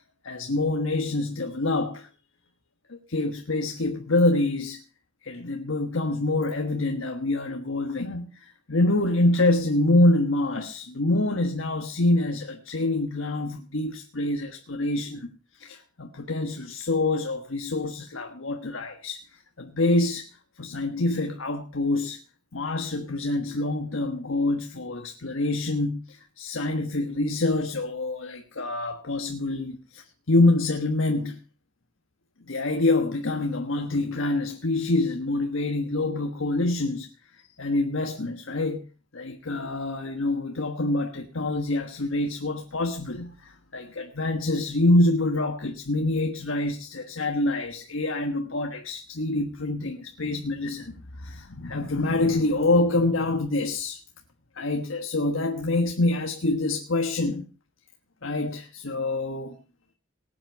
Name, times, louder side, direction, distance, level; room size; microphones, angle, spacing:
voice 1, 0.2-2.1 2.9-4.8 5.2-15.3 15.6-20.3 20.6-22.2 22.5-31.4 32.5-37.1 37.6-38.9 39.1-54.0 54.5-57.4 58.2-59.5, left 2 dB, 80° left, 1.4 m, -26 dB
19.5 x 8.9 x 4.7 m
head